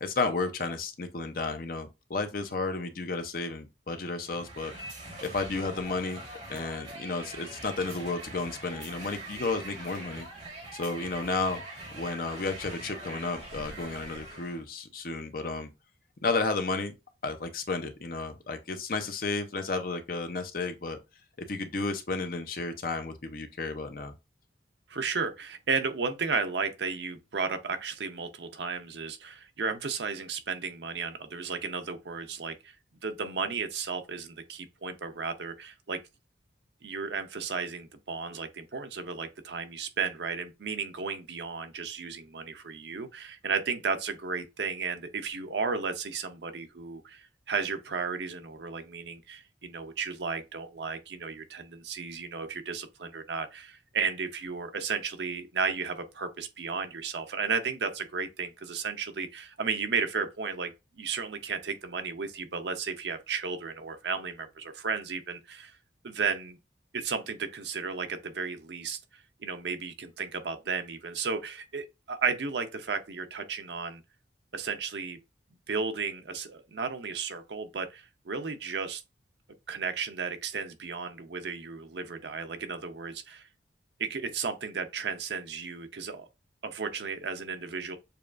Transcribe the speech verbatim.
It's not worth trying to s nickel and dime, you know? Life is hard, and we do gotta save and budget ourselves, but if I do have the money and, you know, it's it's not the end of the world to go and spend it, you know, money you can always make more money. So, you know, now when, uh, we actually have a trip coming up, uh, going on another cruise s soon, but, um, now that I have the money, I, like, spend it, you know? Like, it's nice to save, nice to have, like, a nest egg, but if you could do it, spend it and share time with people you care about now. For sure. And one thing I like that you brought up actually multiple times is you're emphasizing spending money on others. Like, in other words, like the, the money itself isn't the key point, but rather like you're emphasizing the bonds, like the importance of it, like the time you spend, right? And meaning going beyond just using money for you. And I think that's a great thing. And if you are, let's say, somebody who has your priorities in order, like meaning, you know, what you like, don't like, you know, your tendencies, you know, if you're disciplined or not. And if you're essentially now you have a purpose beyond yourself. And I think that's a great thing because essentially, I mean, you made a fair point. Like, you certainly can't take the money with you, but let's say if you have children or family members or friends, even, then it's something to consider. Like, at the very least, you know, maybe you can think about them even. So it, I I do like the fact that you're touching on essentially building a s not only a circle, but really just a connection that extends beyond whether you live or die. Like, in other words, it, c- it's something that transcends you because, uh, unfortunately, as an individual,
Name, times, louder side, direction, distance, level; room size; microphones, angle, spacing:
voice 1, 0.0-4.7 5.2-6.2 6.5-10.3 10.7-11.6 11.9-15.7 16.2-16.9 17.2-21.0 21.5-24.1, left 3 dB, 50° left, 0.6 m, -32 dB
sound 1, 4.2-14.6, right 2 dB, 40° right, 2.0 m, -43 dB
voice 2, 24.9-32.7 33.0-36.0 36.8-65.8 66.0-66.6 66.9-74.0 74.5-75.2 75.7-79.0 79.7-83.5 84.0-86.3 86.6-88.0, right 5 dB, 70° right, 0.6 m, -34 dB
6.7 x 2.3 x 2.5 m
head